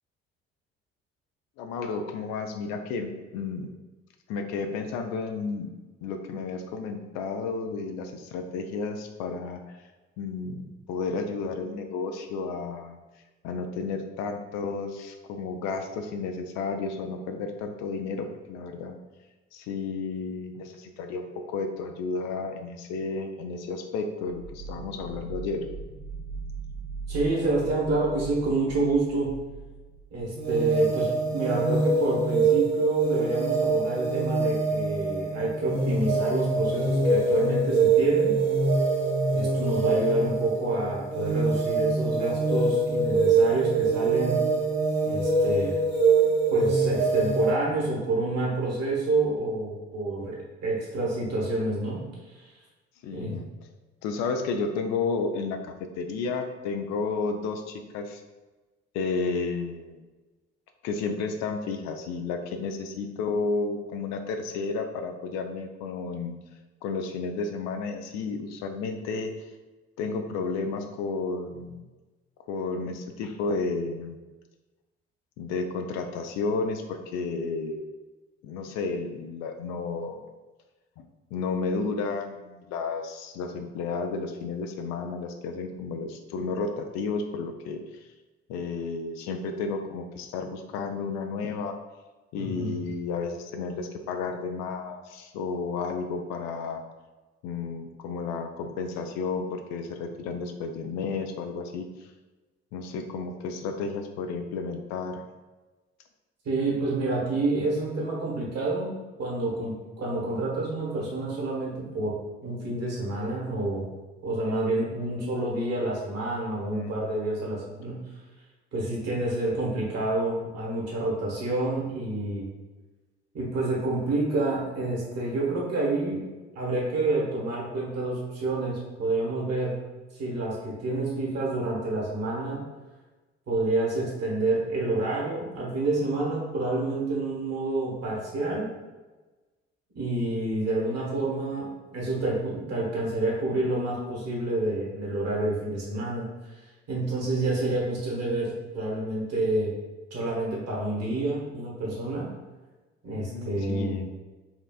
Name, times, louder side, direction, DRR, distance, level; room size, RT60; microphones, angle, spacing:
voice 1, 1.6-3.7 4.3-5.7 6.0-9.6 10.2-13.0 13.4-19.0 19.5-25.6 53.0-53.5 54.0-58.2 58.9-60.0 60.8-66.4 66.8-69.3 70.0-71.8 72.5-74.2 75.4-77.8 78.4-80.2 81.3-88.1 88.5-91.7 92.3-96.8 97.4-101.9 102.7-105.2 116.7-117.0 153.0-154.1, left 4 dB, 55° left, 5 dB, 0.4 m, -32 dB
sound 1, 24.3-31.0, right 5 dB, 85° right, 0.6 m, -40 dB
voice 2, 27.1-29.4 30.1-38.4 39.3-44.5 45.0-45.8 46.5-52.1 53.1-53.4 92.3-92.8 106.4-113.9 114.2-118.1 118.7-122.5 123.3-126.3 126.5-129.8 130.1-132.7 133.5-138.7 139.9-146.3 146.9-149.8 150.1-152.3 153.0-154.0, right 2 dB, 50° right, -4 dB, 1.4 m, -28 dB
sound 2, 30.4-47.5, right 3 dB, 85° left, 1.2 m, -24 dB
4.3 x 2.4 x 2.4 m, 1.2 s
figure-of-eight pair, 50°, 32 cm